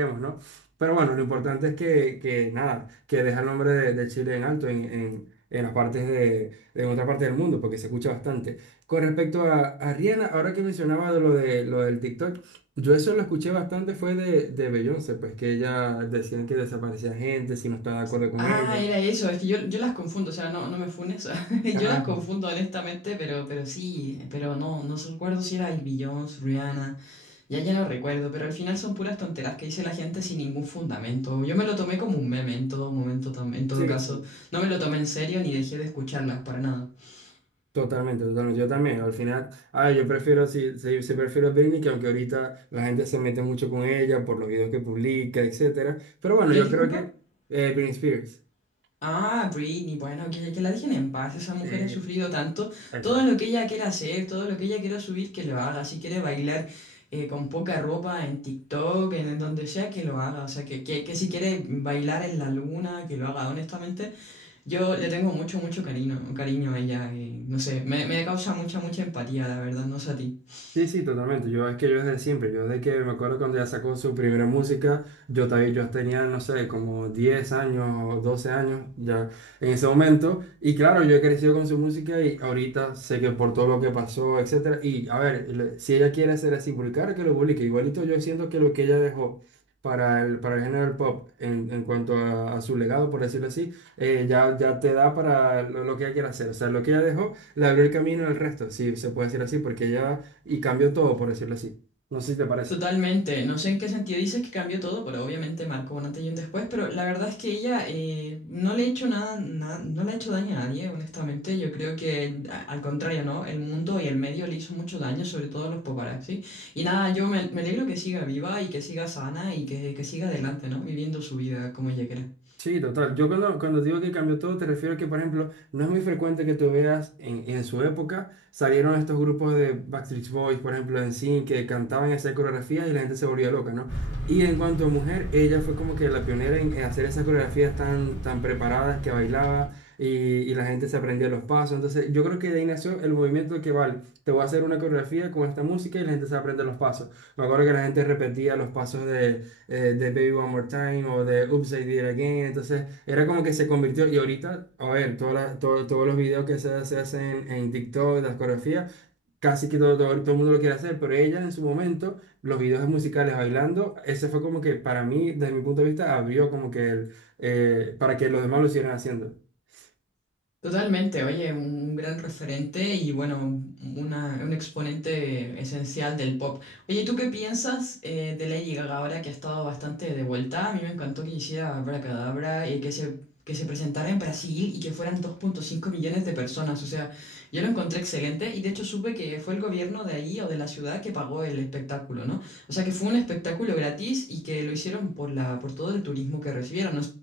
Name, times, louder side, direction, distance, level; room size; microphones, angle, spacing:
voice 1, 0.0-2.8 3.1-5.2 5.5-6.5 6.7-8.6 8.9-12.4 12.8-18.8 21.7-22.1 33.8-34.2 37.7-39.5 39.7-47.0 47.5-48.3 51.6-52.0 52.9-53.0 70.8-89.4 89.8-93.7 94.0-101.7 102.1-102.7 122.6-128.3 128.6-133.9 134.3-139.7 140.0-144.0 144.3-147.1 147.4-158.9 159.4-162.2 162.4-167.1 167.4-169.3, right 3 dB, 65° right, 0.4 m, -24 dB
voice 2, 18.4-37.3 46.5-47.0 49.0-70.8 102.7-122.3 170.6-183.2 183.5-197.1, left 1 dB, 35° left, 1.1 m, -29 dB
sound 1, 133.9-139.7, right 1 dB, 60° left, 1.6 m, -32 dB
3.6 x 2.6 x 2.9 m
head